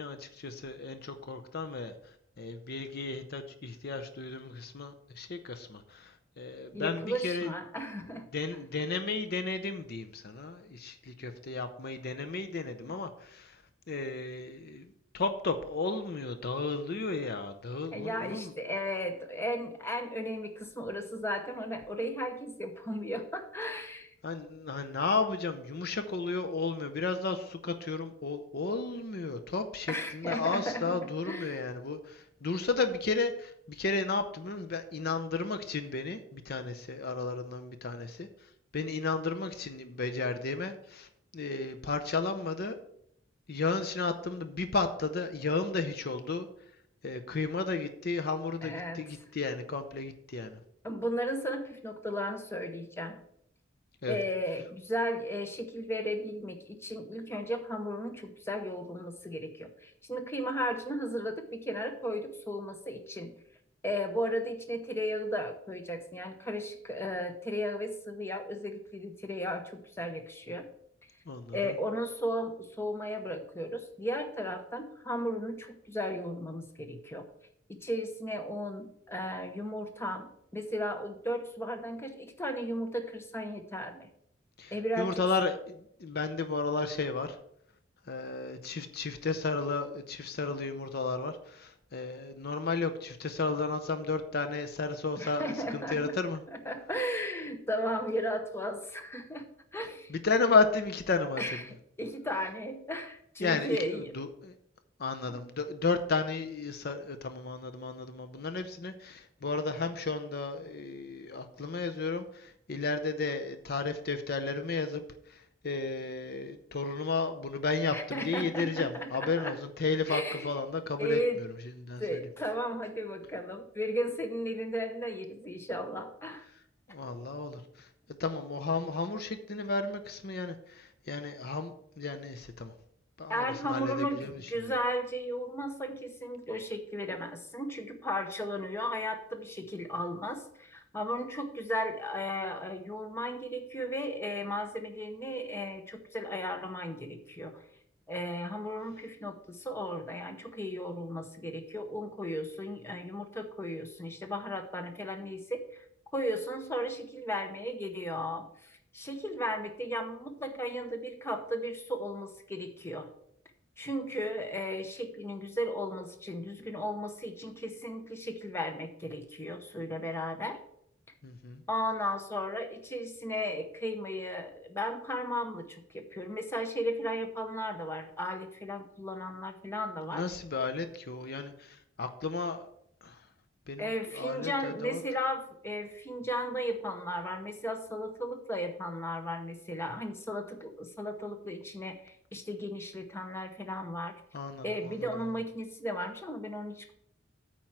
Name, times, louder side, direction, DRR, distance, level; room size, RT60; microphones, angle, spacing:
voice 1, 0.0-1.9 2.4-7.5 8.3-13.6 13.9-14.9 15.1-18.5 24.2-38.3 38.7-42.8 43.5-46.5 47.0-50.6 54.0-54.2 71.3-71.7 84.6-87.4 88.1-96.4 100.1-101.4 103.4-104.6 105.0-115.0 115.3-121.5 121.8-122.2 126.9-127.9 128.2-132.7 133.2-134.3 134.6-134.7 171.2-171.6 180.1-182.7 183.0-183.2 183.7-183.9 184.1-185.0 194.3-194.9 195.2-195.3, left 4 dB, 55° left, 9 dB, 0.7 m, -33 dB
voice 2, 6.7-8.3 12.9-13.0 17.9-24.1 29.9-31.0 31.2-31.6 48.6-49.2 50.8-53.2 54.1-63.3 63.8-70.7 71.5-77.3 77.7-84.1 84.7-85.2 95.2-96.2 96.5-100.1 101.4-104.1 105.3-105.4 117.9-119.6 120.1-120.5 121.0-121.4 122.0-126.5 133.3-147.6 148.1-155.8 156.1-163.1 163.8-170.6 171.7-180.3 183.8-194.1 194.6-196.9, equal, 15° left, 6 dB, 0.9 m, -35 dB
8.9 x 4.5 x 7.3 m, 0.71 s
head